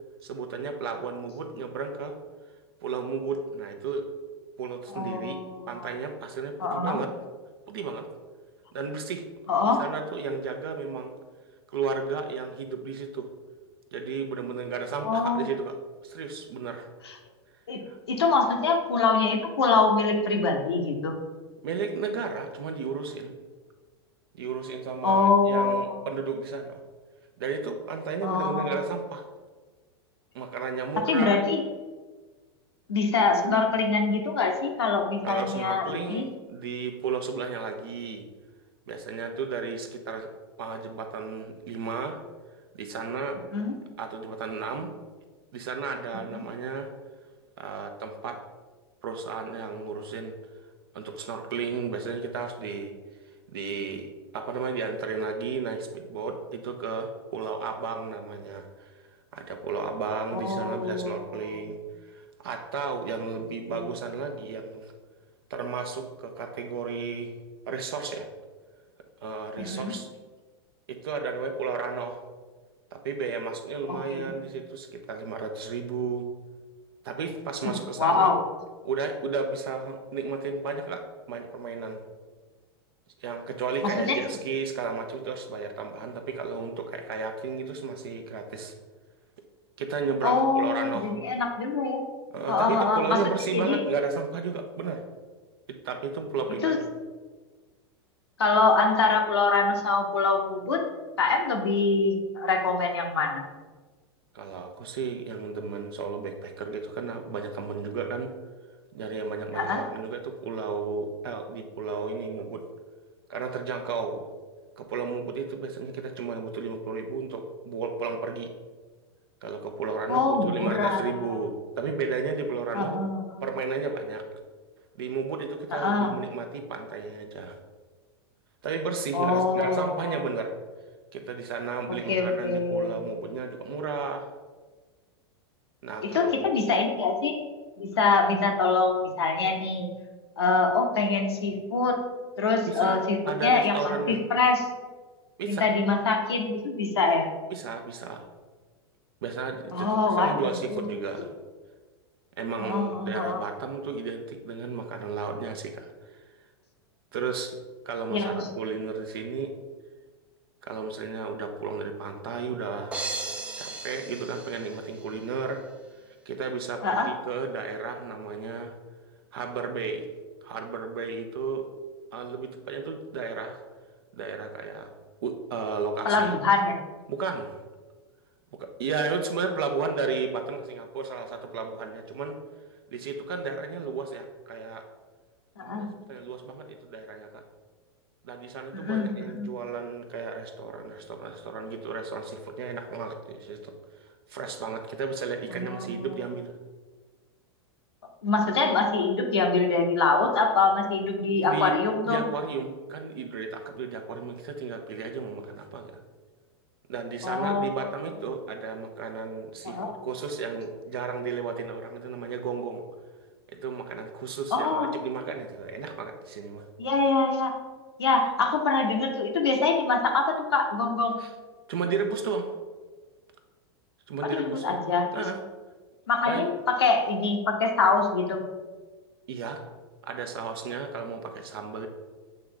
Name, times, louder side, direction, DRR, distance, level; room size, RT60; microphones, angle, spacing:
voice 1, 0.2-2.2 2.8-4.1 4.6-5.4 5.7-7.1 7.7-8.1 8.7-9.3 9.6-11.1 11.7-13.3 13.9-15.8 16.0-16.9 17.9-18.0 21.6-23.3 24.3-26.8 27.4-29.2 30.3-31.4 35.2-38.3 38.9-40.3 40.6-42.2 42.7-43.4 44.0-44.9 45.5-46.9 47.6-48.4 49.0-50.4 50.9-53.0 53.5-58.9 59.3-61.8 62.0-64.9 65.5-67.3 67.7-68.3 69.2-70.1 70.9-72.2 72.9-76.3 77.0-78.3 78.8-82.0 83.2-88.7 89.8-91.1 92.3-95.0 95.7-96.8 104.3-108.3 108.9-112.7 113.3-114.2 114.8-118.5 119.4-123.0 123.4-124.3 125.0-127.6 128.6-130.5 131.1-134.3 135.8-136.3 136.7-136.8 142.7-144.2 145.4-145.7 147.5-148.2 149.2-151.3 152.4-155.9 157.1-157.6 157.9-159.5 160.6-162.9 163.6-165.6 166.3-168.8 169.3-170.1 170.4-171.7 172.1-173.6 174.1-174.9 175.2-176.3 177.1-177.6 178.5-182.4 182.9-184.8 185.6-187.4 188.2-193.7 194.0-196.5 201.4-201.7 202.0-206.0 206.9-212.8 213.5-216.7 221.2-221.3 221.7-222.5 224.1-224.8 225.1-225.4 226.2-226.5 229.3-229.6 230.0-231.9, right 5 dB, 60° right, 6 dB, 0.7 m, -33 dB
voice 2, 4.9-5.9 6.6-7.0 9.5-9.8 15.0-15.5 17.0-17.1 17.7-21.2 25.0-26.0 28.2-28.8 31.0-31.6 32.9-36.3 43.5-43.8 46.3-46.4 60.3-61.2 61.5-61.6 63.7-63.8 69.6-69.9 73.9-74.3 77.6-78.4 83.8-84.2 90.2-92.0 92.5-93.2 93.5-93.8 96.6-96.8 98.4-100.8 101.2-103.5 109.5-109.8 120.1-121.4 122.7-123.4 125.7-126.2 129.1-130.2 132.1-133.0 136.0-137.4 137.8-139.9 140.4-142.0 142.4-144.7 145.5-147.3 149.7-150.3 150.7-150.9 152.6-153.4 158.1-158.5 166.8-167.1 176.0-176.8 185.6-185.9 188.7-189.5 195.5-196.1 198.2-202.2 207.2-207.9 209.6-209.9 214.5-214.9 216.8-217.5 218.0-221.2 224.3-225.1 226.1-228.4, left 4 dB, 70° left, 3 dB, 0.9 m, -25 dB
sound 1, 162.9-165.2, right 2 dB, 10° right, 0.4 m, -36 dB
7.7 x 3.3 x 3.8 m, 1.4 s
figure-of-eight pair, 90°, 14 cm